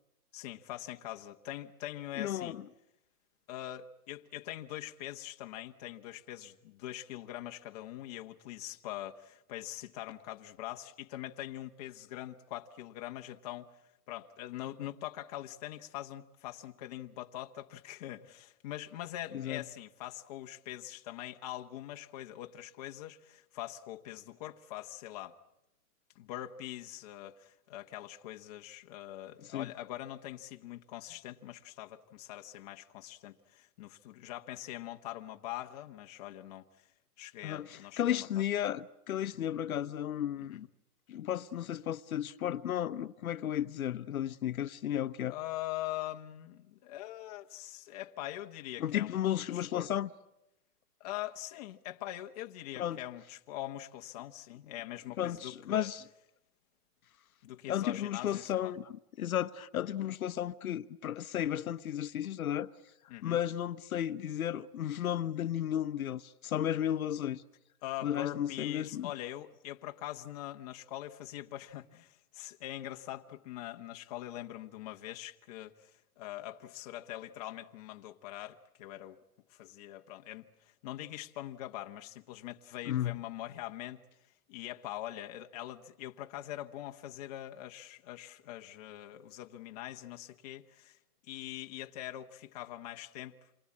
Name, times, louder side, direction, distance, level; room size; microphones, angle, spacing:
voice 1, 0.3-2.5 3.5-13.8 14.1-25.4 26.1-36.7 37.2-38.3 40.4-40.6 45.3-49.9 51.0-55.9 57.4-58.7 63.1-63.4 67.8-79.2 79.5-84.0 84.5-91.0 91.2-93.4, left 14 dB, 25° left, 1.1 m, -43 dB
voice 2, 2.2-2.6 19.3-19.6 29.5-29.7 37.4-40.7 41.1-45.3 48.8-50.1 52.8-53.0 55.2-56.0 57.7-62.7 63.2-67.4 68.0-69.1 82.9-83.2, left 11 dB, 65° left, 1.0 m, -34 dB
28.0 x 24.0 x 8.6 m
hypercardioid pair, 165°, 46 cm